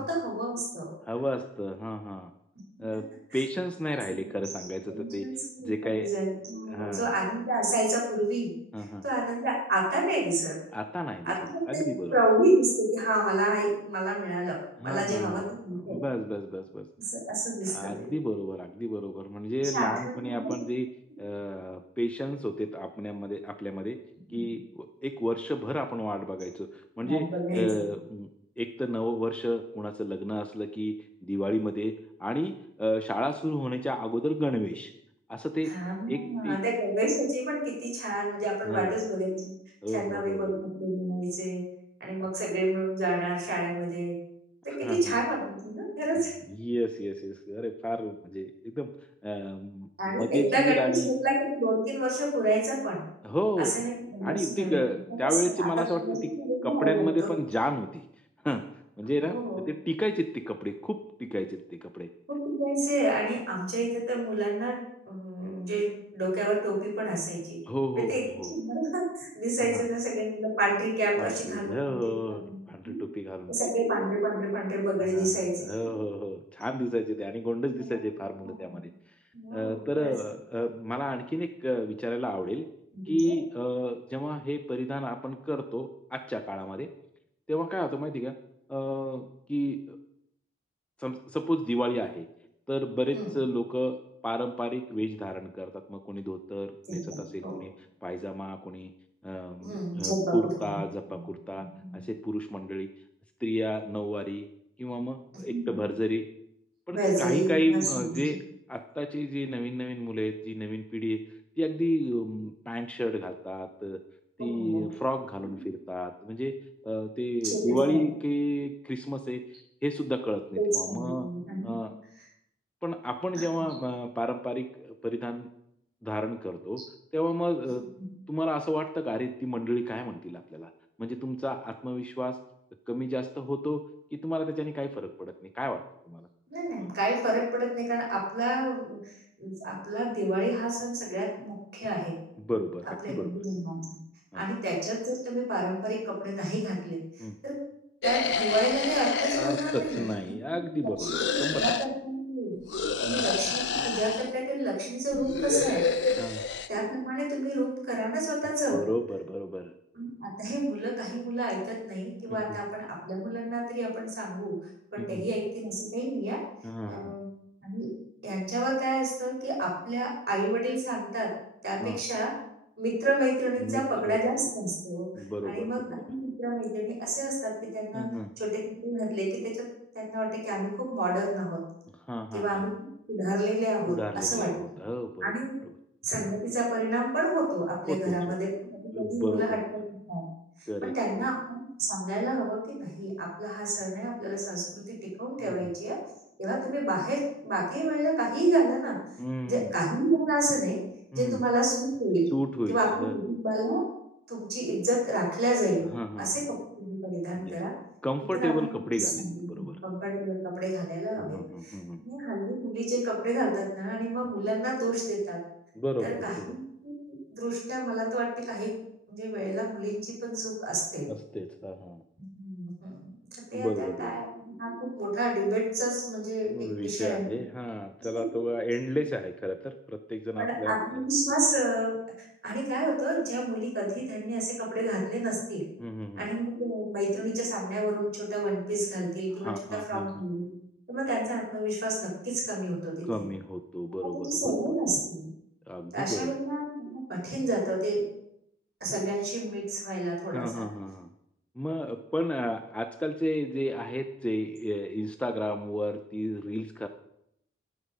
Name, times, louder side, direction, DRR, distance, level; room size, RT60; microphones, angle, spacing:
voice 1, 0.0-0.9 2.9-3.0 4.2-8.5 9.0-10.6 11.2-11.8 12.1-16.0 17.1-18.1 19.7-20.5 24.3-24.5 27.0-27.6 35.6-39.5 39.9-41.6 42.0-44.2 44.6-46.3 50.0-53.0 53.6-54.8 55.2-57.3 59.2-59.6 62.3-64.8 65.1-67.6 68.0-68.2 68.5-72.0 72.3-72.4 72.8-73.0 73.5-75.9 77.7-78.0 78.4-78.8 79.3-80.1 82.9-83.3 93.1-93.3 96.9-97.6 99.6-100.8 101.1-102.0 105.5-105.8 106.9-108.3 114.4-114.9 115.4-115.5 117.4-118.0 120.6-121.7 123.6-123.7 136.5-139.0 139.4-142.1 143.0-144.0 144.3-147.0 147.4-147.6 148.0-151.2 151.5-152.6 153.0-155.8 156.7-158.8 159.9-164.5 164.9-166.4 166.9-167.3 167.6-167.9 168.2-171.3 171.6-172.3 172.8-175.1 175.4-175.8 176.1-178.0 178.4-179.6 179.9-181.6 182.3-182.7 183.1-184.5 185.2-185.5 186.0-190.2 190.8-196.0 196.4-199.0 199.4-200.8 201.1-202.3 202.7-203.8 204.3-205.8 206.2-206.4 206.8-207.7 208.3-215.4 216.0-218.7 219.1-221.1 222.2-223.0 223.3-227.4 228.2-228.3 230.4-232.0 232.4-235.6 236.2-240.5 240.9-243.1 243.9-245.3 245.9-248.0 248.8-250.6, right 1 dB, 55° right, -2 dB, 5.8 m, -30 dB
voice 2, 1.1-2.3 2.8-3.1 3.3-5.3 5.6-6.1 6.7-7.1 8.7-9.0 10.7-11.3 11.7-12.1 14.8-15.5 15.9-16.9 17.7-20.9 21.2-24.0 24.3-27.3 27.5-28.3 28.6-31.0 31.2-34.9 35.3-35.8 36.1-36.6 38.6-38.9 39.8-40.5 44.7-45.2 46.5-48.9 49.2-49.9 50.2-51.1 53.2-53.7 54.2-56.0 56.6-58.0 58.4-58.6 59.0-59.4 59.7-62.1 67.6-68.1 68.4-68.5 69.6-69.8 71.2-72.4 72.7-73.5 75.1-78.9 79.5-82.7 83.1-86.9 87.5-88.4 88.7-90.0 91.0-92.3 92.7-97.7 98.0-98.9 99.2-101.7 101.9-102.9 103.4-104.5 104.8-106.3 106.9-108.4 108.7-111.2 111.6-114.0 114.4-116.5 116.8-119.4 119.8-121.3 121.6-121.9 122.8-125.5 126.0-126.8 127.1-127.9 128.3-130.7 131.0-132.4 132.9-133.8 134.1-136.3 142.4-143.3 144.3-144.5 147.2-147.4 149.4-151.7 153.0-153.2 156.2-156.4 158.7-159.7 162.3-162.6 165.0-165.2 166.6-167.2 171.8-172.0 173.6-174.2 175.1-176.0 177.9-178.3 182.1-182.6 183.9-185.3 185.6-185.7 187.9-188.4 188.9-189.6 190.7-191.3 195.6-195.7 199.2-199.7 201.1-201.4 202.3-203.2 205.9-206.3 207.4-207.6 208.0-209.8 211.2-212.0 215.8-216.6 221.1-222.0 223.5-224.2 226.5-230.8 235.8-236.3 239.4-240.0 243.1-244.7 245.7-246.3 250.3-251.1 251.6-256.9, equal, 5° left, 7 dB, 0.5 m, -32 dB
sound 1, 148.0-150.3 151.0-151.9 152.7-154.3 155.1-156.7, left 5 dB, 70° left, 0.7 m, -29 dB
12.0 x 11.0 x 5.5 m, 0.75 s
head